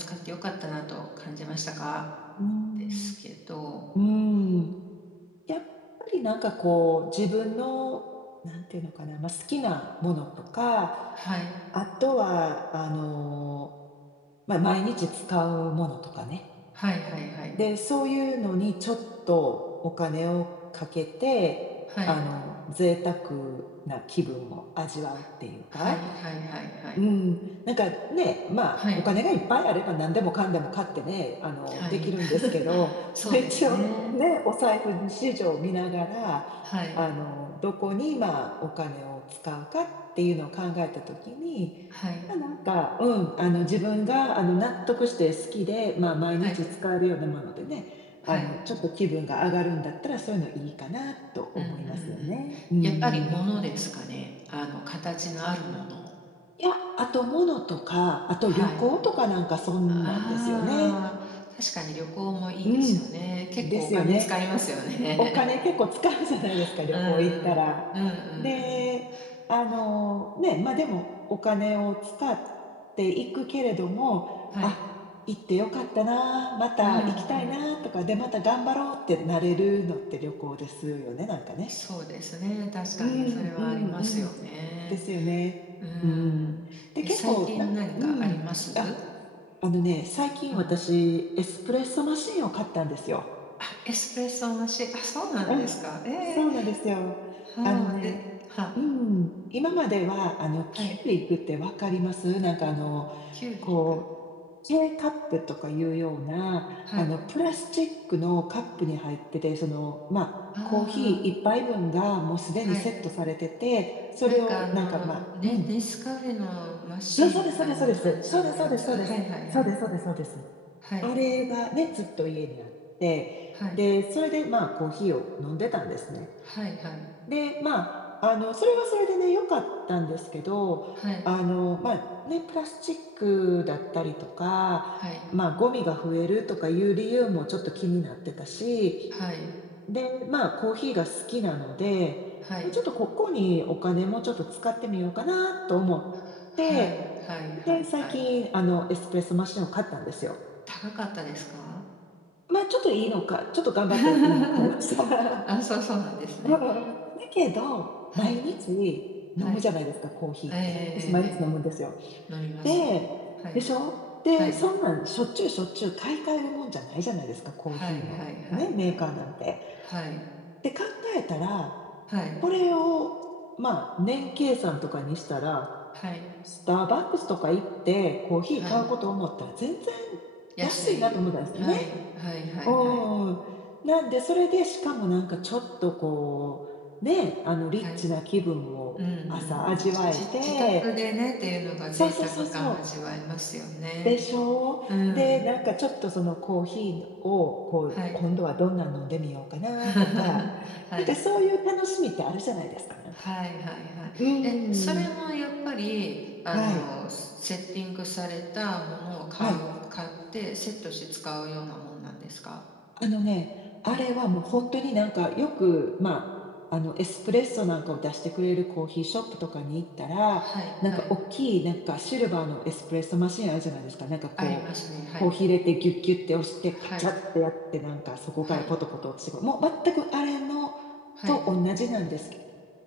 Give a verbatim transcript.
使って良かったなと感じましたか？うーん。ですけど。うーん。やっぱりなんかこう、自分の、なんていうのかな、ま、好きなものとか、はい。あとはあの、ま、毎日使うものとかね。はいはいはい。で、そういうのにちょっとお金をかけて、はい。あの、贅沢な気分を味わうっていうはいか。はいはいはい。うん、なんかね、まあ、おはい。金がいっぱいあれば何でもかんでも買ってね、あの、はい。できるんですけど、ま、そうです一応ね。ね、お財布事情を見ながら、はい。あの、どこにまあ、お金を使うかっていうのを考えた時に、ま、はい。なんか、うん、あの、自分があの、納得して好きで、まあ、毎はい。日使えるようなものでね、あの、はい。ちょっと気分が上がるんだったら、そういうのいいかなとうんうんう思いますよん。ね。うやっぱりん。物ですかね。あの、形のあるもの。いや、あと物とか、あと旅はい。行とかなんかそんなんですよね。ああ、確かに旅行もいいですようん、ね。結構おですよ金使いますよね。ね。お金結構使うじゃないですか、旅うん行行ったうん。ら。うんうんうん。で、あの、ね、ま、でもお金を使っていくけれども、はい。あ、行って良かったな、まうんた行きたいうん。なとか、で、また頑張ろうってなれるのって旅行ですよね、なんかね。そうですね、確かにそれうんうはありますよんうん。でね。すよね。うーうん。ん。で、え、結構な最近何かありうん、ます？あ、あのね、最近うん。私エスプレッソマシンを買ったんですよ。あ、エスプレッソマシン、あ、そうなんうん、ですか。ええ。そうなんですよ。あのはあ、でね、うは。ん、今まではあの、キはい。ューリッグって分かります？なんかあの、キューリッグ。こう、K カップとかいうような、はい。あの、プラスチックのカップに入ってて、その、ま、コーヒーいっぱいぶんがもうすでにはい。セットされてて、それなんかあをなんか、の、まうん。ネネスカフェのマそう、そうですそうですシーンみたいそうです。な感じそうですそうですのやつ。そうです。はいはいはい。そうですそうですそうです。あはい。れがね、ずっと家にあって、はい。で、それでまあ、コーヒーを飲んでたんですね。はいはい。で、まあ、あの、それはそれでね、良かったんですけど、はい。あの、ま、ね、プラスチックだったりとか、はい。ま、ゴミが増えるとかいう理由もちょっと気になってたし、はい。で、まあ、コーヒーが好きなので、ま、ちょっはい。とここにお金もちょっと使ってみようかなと思っはいて、はいはで、最いはい。近あの、エスプレッソマシンを買ったんですよ。高かったですか？ま、ちょっといいのかちょっと頑張っていいの買いました。あ、そうそうなんですね。だけど、毎はい。日飲はい。むじゃないですか、コーヒーええって。私毎日飲ええええむんですよ。え。飲みます。で、はい。でしょ？で、そはい。んなんしょっちゅうしょっちゅう買い替えるもんじゃないじゃないですか、コーヒーの、はいはいはね、メーカーいはい。なんて。はい。で、考えたら、はい。これを、ま、年計算とかにしたら、はい。スターバックスとか行ってコーヒー買うこはい。と思ったら全然安いなと思っ安い。たんですね。はいはいはいうはい。ーん。なんで、それでしかもなんかちょっとこう、ね、あの、リッチはい。な気分うんうを朝ん。味わえじ自宅てでねっていうのがそうそうそう贅沢感味わえそう。ますよでしね。ょう？うで、なんん。かちょっとそのコーヒーを、こう、はい。今度はどんなん飲んでみようかなとか、なんかはい。そういう楽しみってあるじゃないですか、なんか。はいはいはい。うえ、それーん。もやっぱり、あはい。の、セッティングされたものを買うはい。買ってセットして使うようなもんなんですか？あのね、あはい。れはもうほんとになんかよく、ま、あの、エスプレッソなんかを出してくれるコーヒーショップとかに行ったら、はいなんかおっはい。きいなんかシルバーのエスプレッソマシンあるじゃないですか。なんかありこう、ますね、はい。コーヒー入れてギュッギュッて押してカチャはい。ってやってなんかそこかはい。らポトポト落ちてくる。もう全くあれのとはい。おんなじなんですけ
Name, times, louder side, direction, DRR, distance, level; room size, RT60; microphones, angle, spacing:
voice 1, 0.0-2.0 2.8-3.8 11.2-11.5 16.7-17.5 21.9-22.2 25.1-25.3 25.7-27.0 28.8-29.0 31.7-34.1 36.6-37.0 41.9-42.2 46.4-46.6 48.2-48.5 51.5-56.1 58.5-58.8 59.9-65.3 66.5-67.6 67.9-68.8 69.1-69.3 74.5-74.7 76.8-77.6 81.7-85.4 85.8-88.9 90.5-90.7 93.6-96.7 97.4-98.1 98.5-98.7 100.7-101.0 103.3-103.7 106.9-107.1 110.5-111.3 112.6-112.9 114.3-119.7 120.8-121.1 123.5-123.8 126.4-127.1 131.0-131.3 135.0-135.2 139.1-139.5 142.4-142.7 146.3-148.2 150.7-151.8 153.9-155.1 155.5-156.6 158.1-158.4 159.4-159.6 160.5-161.5 162.3-163.0 163.4-163.6 164.4-164.6 167.7-169.0 169.8-170.2 172.1-172.4 175.9-176.2 178.6-178.9 180.6-181.2 181.6-183.0 187.8-188.1 189.0-189.8 190.1-194.2 194.9-195.4 197.9-198.2 199.8-201.1 203.1-206.2 206.4-212.6 213.9-214.0 220.4-221.1 224.4-225.3 226.7-227.1 228.4-228.7 231.2-231.4, equal, 5° left, 0 dB, 2.7 m, -32 dB
voice 2, 2.4-3.2 3.9-4.7 5.5-5.6 6.0-8.0 8.4-10.3 10.5-11.0 11.7-13.7 14.5-16.4 17.5-19.0 19.3-20.5 20.7-21.6 22.1-26.0 27.0-27.4 27.7-33.8 34.1-36.6 37.0-39.9 40.2-41.7 42.3-53.3 56.6-60.9 62.6-63.0 63.6-64.3 65.2-67.9 68.4-69.0 69.5-72.4 73.0-74.3 74.6-74.8 75.3-81.7 83.0-84.3 84.9-85.5 86.0-87.7 88.0-88.4 88.8-88.9 89.6-93.3 95.5-95.7 96.4-97.1 97.6-98.2 98.8-104.0 104.6-110.3 110.7-115.7 117.1-119.1 119.5-120.4 121.0-122.7 123.0-126.3 127.3-127.9 128.2-131.0 131.3-132.0 132.3-135.0 135.3-139.1 139.9-142.2 142.7-146.0 146.6-146.9 147.7-150.4 152.5-155.4 156.4-157.9 158.1-159.0 159.4-160.5 161.1-162.4 162.6-163.1 163.5-163.9 164.2-168.2 168.5-169.9 170.6-171.7 172.4-173.1 173.6-175.7 176.4-180.2 180.6-181.8 182.6-183.4 183.8-186.6 187.0-189.0 189.3-190.8 192.0-192.8 194.0-199.9 200.2-200.4 201.1-203.3 204.2-205.1 206.5-206.8 209.4-209.6 213.0-213.5 213.8-216.3 216.7-220.5 220.8-224.6 225.2-230.7 231.3-232.3, left 2 dB, 30° left, 5 dB, 1.1 m, -27 dB
29.5 x 29.5 x 6.3 m, 2.4 s
head